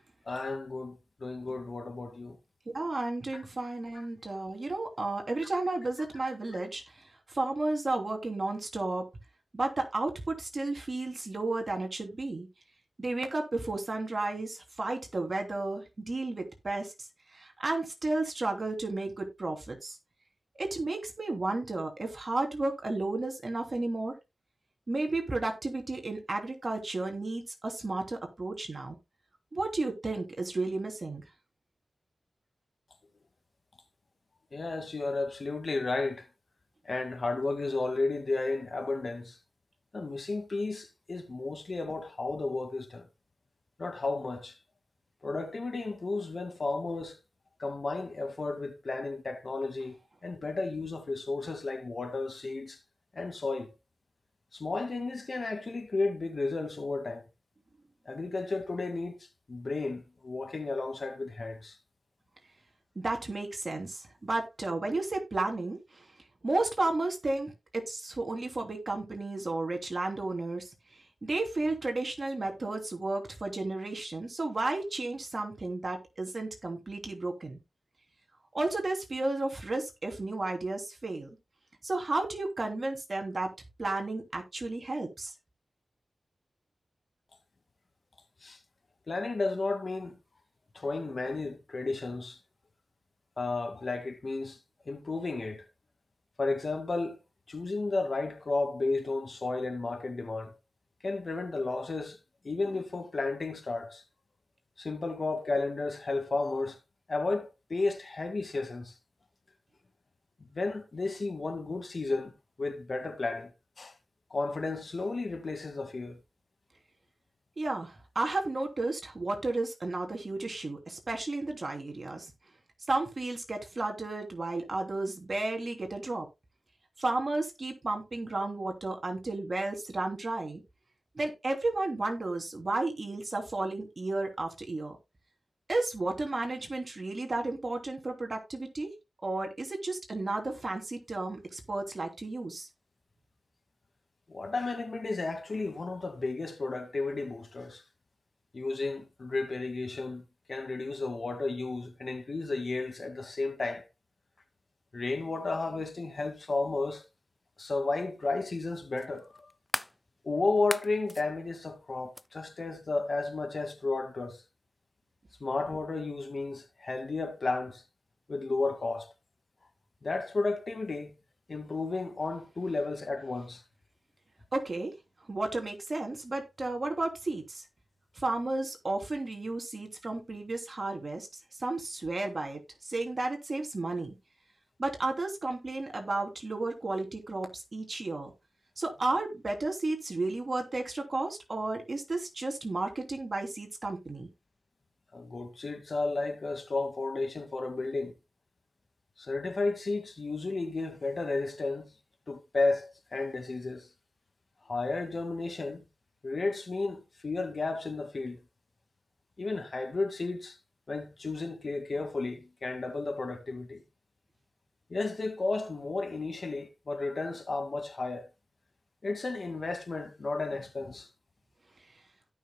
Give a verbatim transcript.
I am good, doing good. What about you? Yeah, I'm doing fine. And, uh, you know, uh, every time I visit my village, farmers are working non-stop, but the output still feels lower than it should be. They wake up before sunrise, fight the weather, deal with pests, and still struggle to make good profits. It makes me wonder if hard work alone is enough anymore. Maybe productivity in agriculture needs a smarter approach now. What do you think is really missing? Yes, you are absolutely right. And hard work is already there in abundance. The missing piece is mostly about how the work is done, not how much. Productivity improves when farmers combine effort with planning technology and better use of resources like water, seeds, and soil. Small changes can actually create big results over time. Agriculture today needs brain working alongside with hands. That makes sense. But uh, when you say planning, most farmers think it's for- only for big companies or rich landowners. They feel traditional methods worked for generations, so why change something that isn't completely broken? Also, there's fear of risk if new ideas fail. So, how do you convince them that planning actually helps? Planning does not mean throwing many traditions, uh, like it means improving it. For example, choosing the right crop based on soil and market demand can prevent the losses even before planting starts. Simple crop calendars help farmers avoid pest heavy seasons. When they see one good season with better planning, confidence slowly replaces the fear. Yeah, I have noticed water is another huge issue, especially in the dry areas. Some fields get flooded while others barely get a drop. Farmers keep pumping groundwater until wells run dry. Then everyone wonders why yields are falling year after year. Is water management really that important for productivity? Or is it just another fancy term experts like to use? Water management is actually one of the biggest productivity boosters. Using drip irrigation can reduce the water use and increase the yields at the same time. Rainwater harvesting helps farmers survive dry seasons better. Overwatering damages the crop just as the as much as drought does. Smart water use means healthier plants with lower cost. That's productivity improving on two levels at once. Okay, water makes sense, but uh, what about seeds? Farmers often reuse seeds from previous harvests. Some swear by it, saying that it saves money. But others complain about lower quality crops each year. So, are better seeds really worth the extra cost, or is this just marketing by seeds company? Uh, Good seeds are like a strong foundation for a building. Certified seeds usually give better resistance to pests and diseases. Higher germination rates mean fewer gaps in the field. Even hybrid seeds, when chosen clear- carefully, can double the productivity. Yes, they cost more initially, but returns are much higher. It's an investment, not an expense.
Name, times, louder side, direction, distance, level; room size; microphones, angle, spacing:
voice 1, 0.3-2.4 3.3-3.4 34.5-36.3 36.9-39.4 39.9-43.1 43.8-44.6 45.2-47.2 47.6-52.8 53.2-53.7 54.5-57.2 58.1-59.2 59.5-61.8 88.4-88.6 89.1-90.2 90.7-92.4 93.4-94.6 94.9-95.6 96.4-97.2 97.5-100.6 101.0-102.2 102.4-104.0 104.8-106.8 107.1-108.9 110.5-112.3 112.6-113.5 113.8-113.9 114.3-116.2 144.3-147.8 148.5-150.2 150.5-153.9 154.9-157.0 157.6-159.5 160.2-164.4 165.4-167.8 168.3-169.1 170.0-171.1 171.5-173.6 195.1-198.1 199.2-201.9 202.3-203.9 204.7-205.8 206.2-208.4 209.4-210.6 210.9-213.8 214.9-218.3 219.0-221.1, left 3 dB, 60° left, 2.0 m, -33 dB
voice 2, 2.7-9.1 9.5-12.5 13.0-20.0 20.5-24.1 24.9-29.0 29.5-31.2 62.9-66.1 66.4-70.7 71.2-77.6 78.5-81.3 81.8-83.5 83.8-85.3 117.6-122.3 122.9-126.3 127.0-130.6 131.1-135.0 135.7-138.9 139.2-142.7 174.5-174.9 175.3-177.7 178.1-184.1 184.8-188.3 188.8-194.3, right 2 dB, 55° right, 3.0 m, -33 dB
sound 1, 157.0-157.1 159.0-160.0 160.6-161.3 162.1-162.3, left 1 dB, 15° left, 0.5 m, -36 dB
16.5 x 6.3 x 2.2 m
cardioid pair, 50°, 0 cm